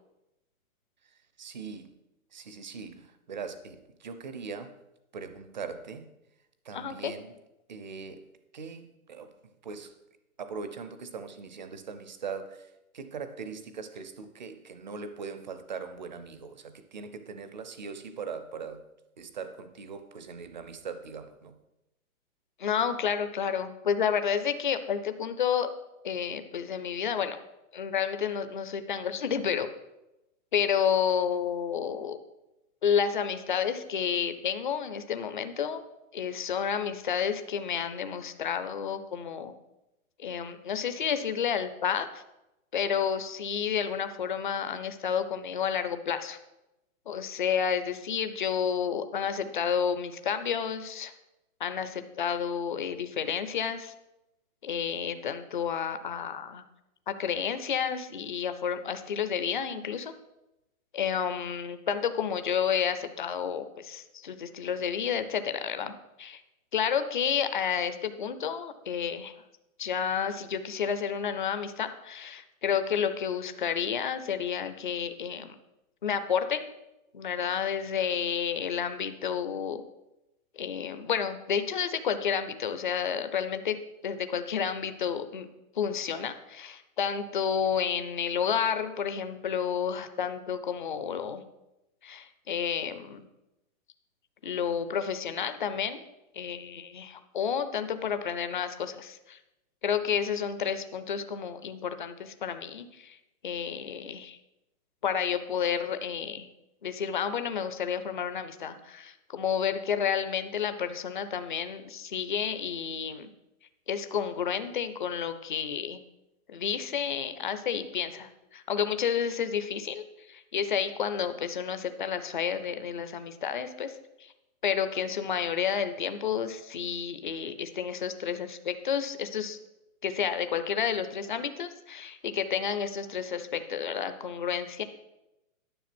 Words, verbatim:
Sí, sí, sí, sí. Verás, eh, yo quería preguntarte Ah, ok. también eh, qué, eh, pues aprovechando que estamos iniciando esta amistad, ¿qué características crees tú que, que no le pueden faltar a un buen amigo? O sea, que tiene que tenerlas sí o sí para, para estar contigo, pues en, en amistad, digamos, ¿no? No, claro, claro. Pues la verdad es de que a este punto, eh, pues de mi vida, bueno, realmente no, no soy tan grande, pero, pero las amistades que tengo en este momento eh, son amistades que me han demostrado como, em, no sé si decir lealtad, pero sí de alguna forma han estado conmigo a largo plazo. O sea, es decir, yo han aceptado mis cambios, han aceptado eh, diferencias, eh, tanto a, a- a creencias y a, for- a estilos de vida incluso. Eh, um, tanto como yo he aceptado pues sus estilos de vida, etcétera, ¿verdad? Claro que a este punto, eh, ya si yo quisiera hacer una nueva amistad, creo que lo que buscaría sería que eh, me aporte, ¿verdad? Desde el ámbito, eh, bueno, de hecho desde cualquier ámbito, o sea, realmente desde cualquier ámbito mm, funciona, tanto en el hogar, por ejemplo, tanto como em, lo profesional también, eh, o tanto por aprender nuevas cosas. Creo que esos son tres puntos como importantes para mí, eh, para yo poder eh, decir, ah, bueno, me gustaría formar una amistad. Como ver que realmente la persona también sigue y es congruente con lo que dice, hace y piensa. Aunque muchas veces es difícil y es ahí cuando pues uno acepta las fallas de, de las amistades, pues, pero que en su mayoría del tiempo sí eh, estén esos tres aspectos, estos que sea de cualquiera de los tres ámbitos y que tengan estos tres aspectos, ¿verdad? Congruencia.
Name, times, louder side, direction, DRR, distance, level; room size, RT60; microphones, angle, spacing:
voice 1, 1.0-2.0 2.3-4.7 5.1-6.0 6.6-7.3 7.7-8.2 8.5-9.3 9.6-9.9 10.4-18.8 19.2-21.5, right 5 dB, 30° right, 11 dB, 0.6 m, -41 dB
voice 2, 6.7-7.1 22.6-25.7 26.0-27.4 27.7-29.7 30.5-32.2 32.8-35.8 36.1-39.5 40.2-42.2 42.7-46.4 47.1-51.1 51.6-53.9 54.6-56.6 57.1-60.1 60.9-65.9 66.2-66.4 66.7-69.3 69.8-75.6 76.0-76.6 77.1-79.8 80.6-83.8 84.0-85.5 85.8-91.4 92.0-93.3 94.4-96.0 96.3-99.4 99.8-103.2 103.4-104.4 105.0-106.5 106.8-113.3 113.9-116.0 116.5-124.3 124.6-129.6 130.0-134.8, left 7 dB, 35° left, 10 dB, 0.5 m, -30 dB
10.5 x 6.4 x 5.9 m, 0.93 s
hypercardioid pair, 175°, 43 cm